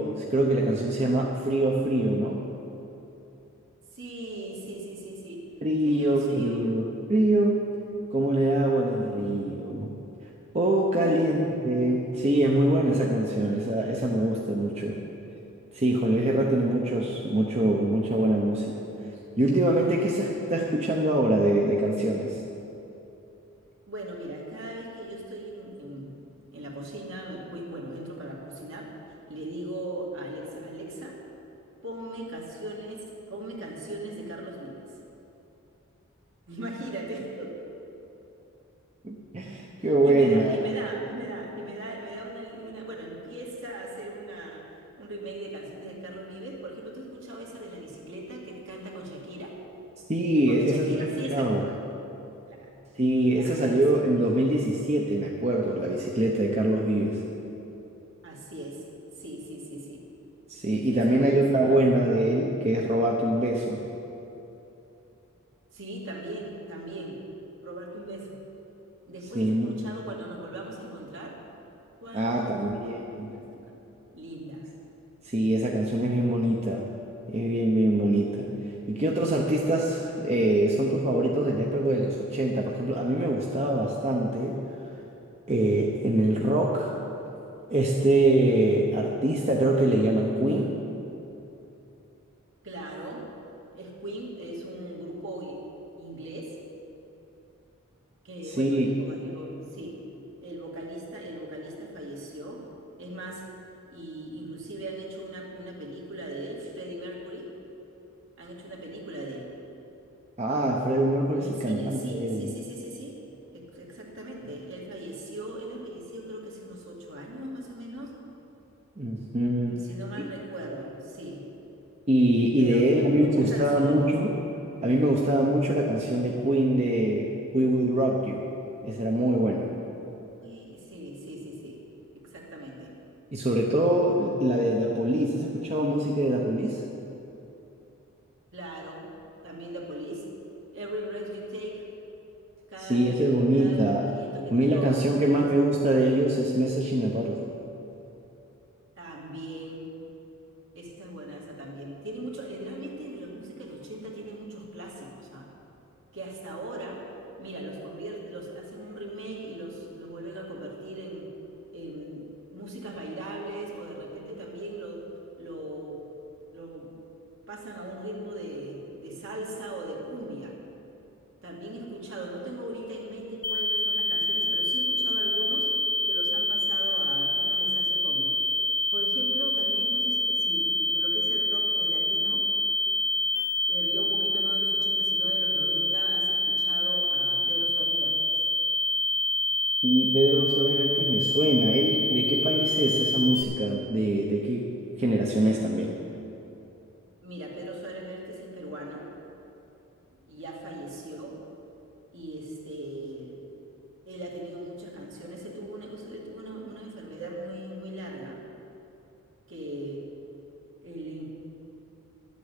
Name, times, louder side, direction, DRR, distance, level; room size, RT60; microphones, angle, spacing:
voice 1, 0.0-2.4 5.6-7.6 8.1-9.9 10.5-11.4 11.6-15.0 15.7-18.7 19.4-22.4 39.0-40.5 50.1-50.9 51.3-51.6 53.0-57.2 60.5-63.8 69.3-69.7 72.1-73.3 75.3-76.9 77.3-78.5 78.9-84.9 85.5-87.0 87.7-90.7 98.6-98.9 110.4-112.5 119.0-119.8 122.1-124.3 124.8-127.3 127.5-128.5 128.8-129.7 133.3-136.8 142.8-144.1 144.5-147.4 189.8-194.7 195.0-195.9, right 1 dB, 30° right, -1 dB, 0.9 m, -24 dB
voice 2, 3.9-5.4 5.8-6.7 11.0-11.4 23.9-26.1 26.5-28.9 29.3-31.2 31.8-34.8 36.5-37.5 39.8-44.7 45.0-49.5 50.5-51.8 52.5-52.7 53.3-53.8 54.1-54.5 58.2-58.8 59.1-60.0 60.9-61.8 65.7-67.2 67.6-68.4 69.1-71.4 72.0-73.0 73.5-73.8 74.1-74.7 92.6-93.3 93.7-95.6 96.0-96.6 98.2-100.0 100.4-102.6 103.0-103.4 103.9-107.5 108.4-109.5 111.3-113.2 113.5-118.1 119.7-121.5 122.6-124.1 130.4-131.8 132.1-132.9 138.5-139.1 139.4-140.3 140.7-141.8 142.7-145.5 149.0-149.9 150.8-155.5 156.1-157.1 157.4-161.3 161.7-165.0 165.4-166.1 166.5-167.0 167.5-170.5 171.4-175.7 176.1-178.6 178.9-182.5 183.7-188.3 197.2-199.1 200.1-201.4 202.1-203.4 204.1-208.4 209.5-210.0 210.8-211.3, right 1 dB, 60° right, -3 dB, 2.4 m, -39 dB
sound 1, 173.4-193.4, left 2 dB, 10° left, 0.8 m, -26 dB
12.0 x 8.2 x 8.3 m, 2.9 s
head